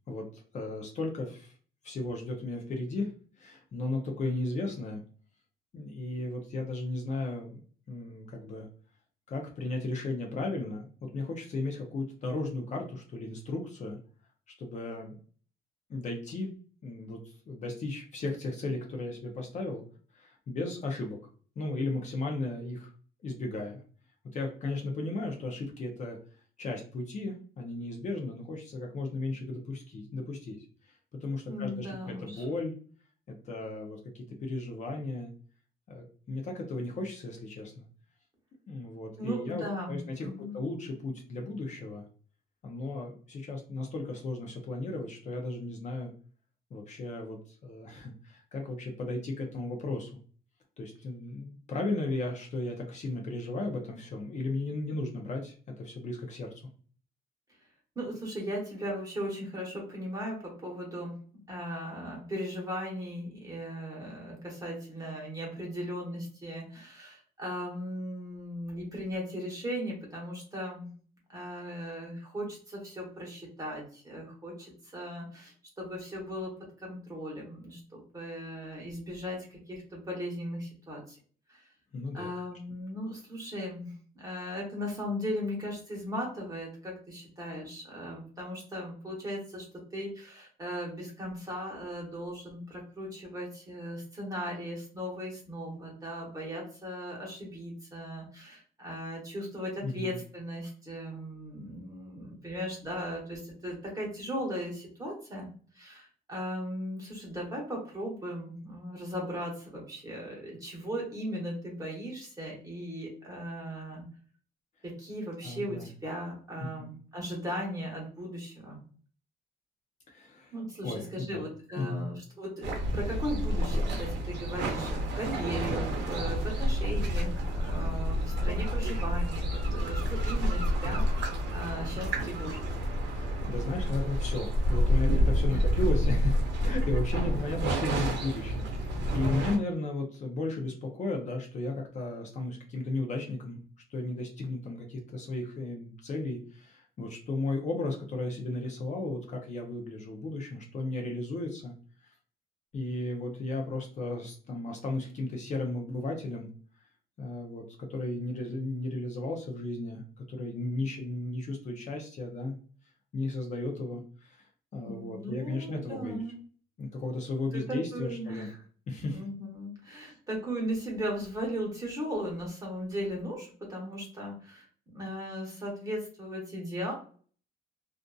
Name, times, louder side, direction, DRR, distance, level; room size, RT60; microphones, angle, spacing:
voice 1, 0.1-1.5 1.8-3.1 3.4-5.0 5.7-7.6 7.9-8.7 9.3-14.0 14.6-15.2 15.9-16.5 16.8-19.8 20.1-21.2 21.6-22.9 23.2-23.8 24.3-26.2 26.6-30.6 31.2-32.7 33.3-35.3 35.9-37.9 38.7-42.0 42.6-46.1 46.7-50.2 50.8-56.5 81.9-82.3 99.8-100.2 115.4-115.9 116.6-116.9 120.1-120.5 120.8-121.4 121.8-122.1 133.1-143.6 143.9-151.7 152.0-152.1 152.7-156.5 157.2-162.5 163.1-164.4 164.7-166.2 166.8-168.5 168.9-169.2 169.9-170.1, left 2 dB, 40° left, 1 dB, 0.5 m, -35 dB
voice 2, 31.5-32.5 39.2-40.6 58.0-61.2 61.5-70.9 71.3-76.5 76.8-81.2 81.5-81.6 82.1-89.7 89.9-105.5 105.7-114.0 114.8-118.8 120.5-132.6 135.5-135.6 164.8-166.4 167.5-168.6 169.1-174.7 174.9-176.9, equal, 20° right, -2 dB, 1.1 m, -37 dB
sound 1, 122.6-139.6, equal, 90° right, 0.6 m, -29 dB
2.5 x 2.5 x 2.2 m, 0.43 s
cardioid pair, 150°, 18 cm